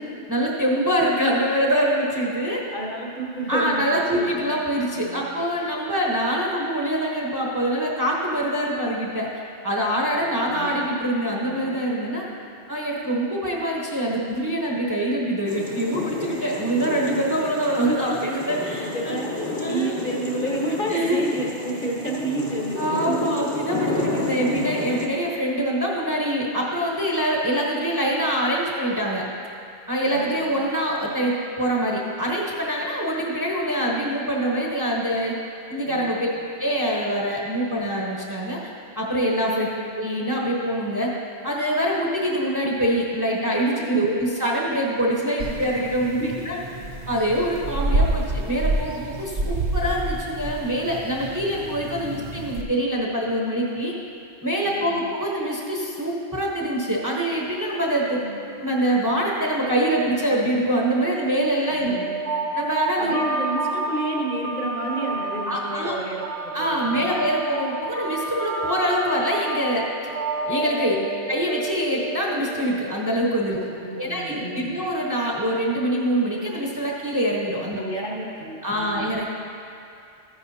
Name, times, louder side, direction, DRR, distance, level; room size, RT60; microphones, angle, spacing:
voice 1, 0.3-2.6 3.5-9.3 9.6-12.2 12.7-19.2 19.6-20.0 20.9-21.2 22.8-29.2 29.9-35.4 35.7-36.3 36.6-38.6 39.0-39.7 39.9-41.1 41.4-46.6 47.1-53.9 54.4-58.2 58.6-62.0 62.5-63.2 65.5-66.0 66.5-69.8 70.4-71.0 71.3-73.6 73.9-77.8 78.6-79.3, right 1 dB, 20° right, -3 dB, 1.0 m, -24 dB
voice 2, 2.7-4.6 5.0-5.5 10.2-10.9 11.5-11.8 17.9-18.1 18.5-23.3 30.0-30.4 35.8-36.2 39.4-39.8 43.9-44.2 46.2-46.6 47.8-48.3 51.9-52.1 54.6-55.0 58.2-58.4 61.7-62.3 63.0-67.3 70.8-71.2 73.5-74.8 77.7-79.1, right 1 dB, 50° left, -2 dB, 1.6 m, -31 dB
sound 1, 15.5-25.1, left 2 dB, 15° left, 1.0 m, -31 dB
sound 2, 45.4-52.6, right 2 dB, 50° right, 0.7 m, -28 dB
sound 3, 57.7-58.9 59.2-59.4 59.6-74.0, right 2 dB, 75° right, 1.6 m, -31 dB
13.5 x 9.9 x 2.8 m, 2.6 s
omnidirectional pair, 1.1 m